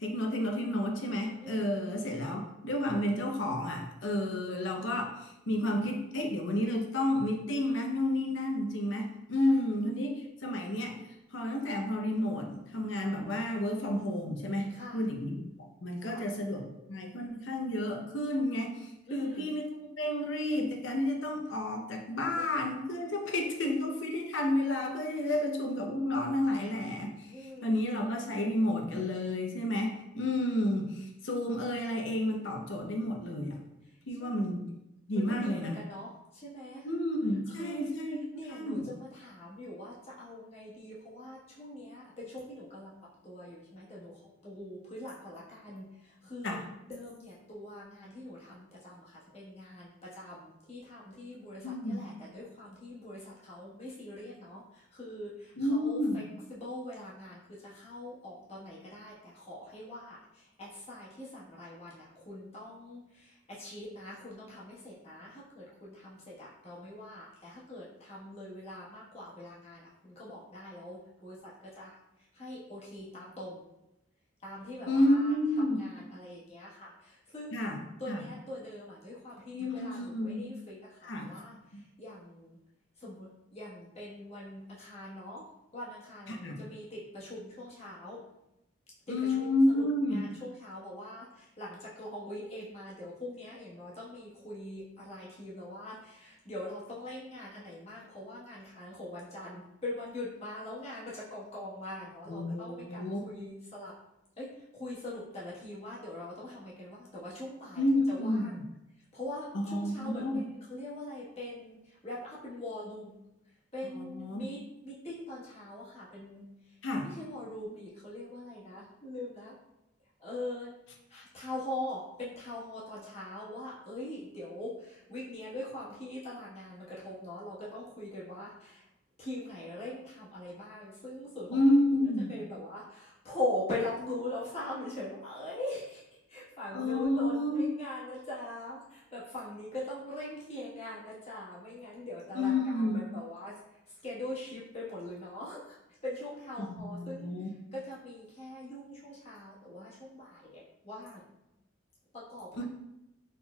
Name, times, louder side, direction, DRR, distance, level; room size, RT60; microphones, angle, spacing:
voice 1, 0.0-11.0 11.3-15.5 15.8-19.7 20.0-33.6 34.1-34.7 35.1-35.8 36.8-38.2 38.5-38.9 46.4-46.6 51.6-52.0 55.6-56.3 74.9-75.8 77.5-77.8 78.1-78.2 79.5-80.4 81.0-81.3 86.3-86.6 89.1-90.3 102.3-103.2 107.8-108.6 109.6-110.4 114.0-114.5 116.8-117.1 131.5-132.3 136.7-137.6 142.3-143.0 146.6-147.5 152.5-152.6, left 1 dB, 80° left, 2 dB, 0.7 m, -31 dB
voice 2, 14.7-15.1 16.0-16.3 19.1-19.5 22.4-22.5 25.3-25.4 27.3-27.7 34.2-34.5 35.1-36.9 37.6-37.8 38.3-43.0 43.2-46.6 46.9-56.2 56.5-73.6 74.4-77.7 78.0-82.6 83.0-85.4 85.7-88.2 89.1-103.9 104.4-108.6 109.1-113.2 113.7-116.5 117.0-119.6 120.2-120.7 121.1-128.9 129.2-131.6 132.3-136.0 136.3-145.8 146.0-147.3 147.7-151.3 152.1-152.6, left 1 dB, 35° left, -7 dB, 1.3 m, -42 dB
4.3 x 3.7 x 2.3 m, 0.88 s
head